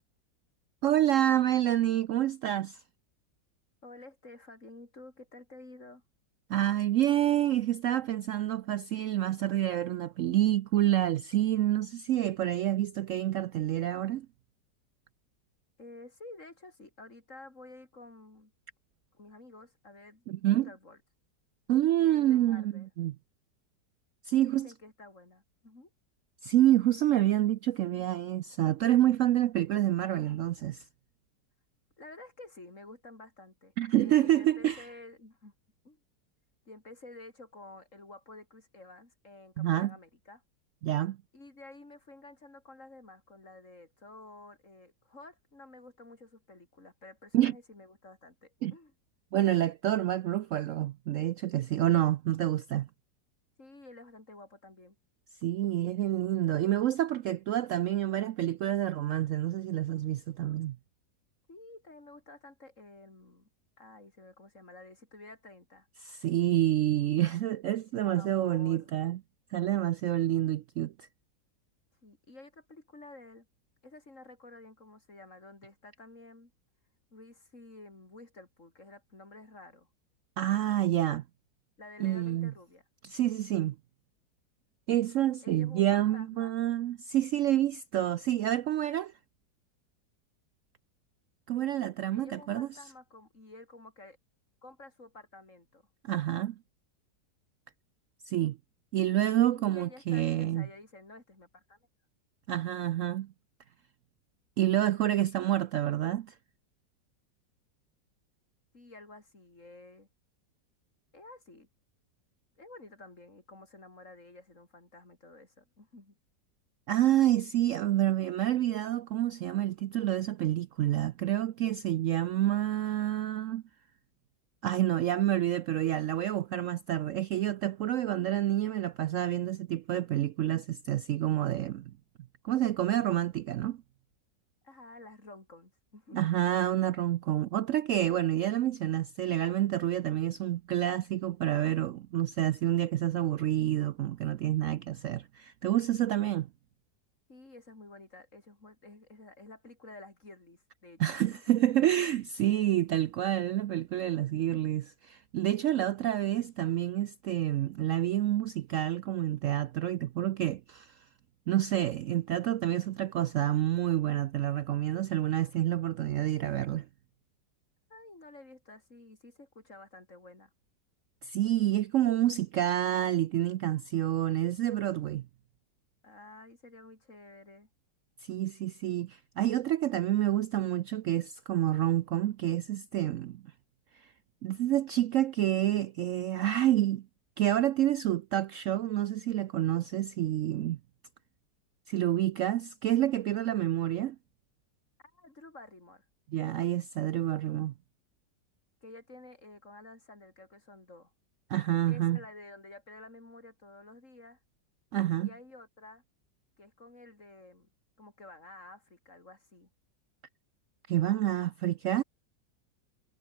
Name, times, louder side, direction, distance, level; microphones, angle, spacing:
voice 1, 0.8-2.8 6.5-14.3 20.3-20.7 21.7-23.2 24.2-24.7 26.4-30.8 33.8-34.9 39.6-39.9 40.8-41.2 47.3-47.5 48.6-48.7 49.3-52.9 55.4-60.8 66.0-69.2 69.5-71.1 80.4-81.2 82.0-82.5 83.0-83.8 84.9-89.1 91.5-92.7 96.0-96.6 98.2-98.6 98.9-100.7 102.5-103.3 104.6-106.4 116.9-123.6 124.6-131.9 132.4-133.8 136.1-146.5 151.0-161.0 161.5-166.9 171.2-175.3 178.2-183.4 183.9-184.1 184.4-187.0 187.4-190.8 191.9-194.2 196.3-197.7 201.5-202.2 204.9-205.3 210.9-212.0, right 13 dB, 85° right, 0.7 m, -28 dB
voice 2, 3.8-6.0 15.8-18.5 19.1-20.2 20.5-21.0 22.0-22.9 24.3-25.9 32.0-33.7 34.0-35.5 35.8-36.0 36.6-40.4 41.3-48.9 53.6-55.0 61.5-63.5 63.8-65.9 68.0-68.9 72.0-73.5 73.8-76.5 77.1-79.9 81.8-82.8 85.4-86.5 92.1-94.2 94.6-95.8 99.5-101.8 108.7-110.1 111.1-111.7 112.6-116.2 134.6-136.3 147.3-151.4 167.9-170.5 176.0-177.7 192.1-192.3 195.1-196.0 198.8-201.1 201.9-204.4 205.1-206.0 206.6-207.7 208.0-209.7, left 2 dB, 45° left, 5.1 m, -51 dB
omnidirectional pair, 1.9 m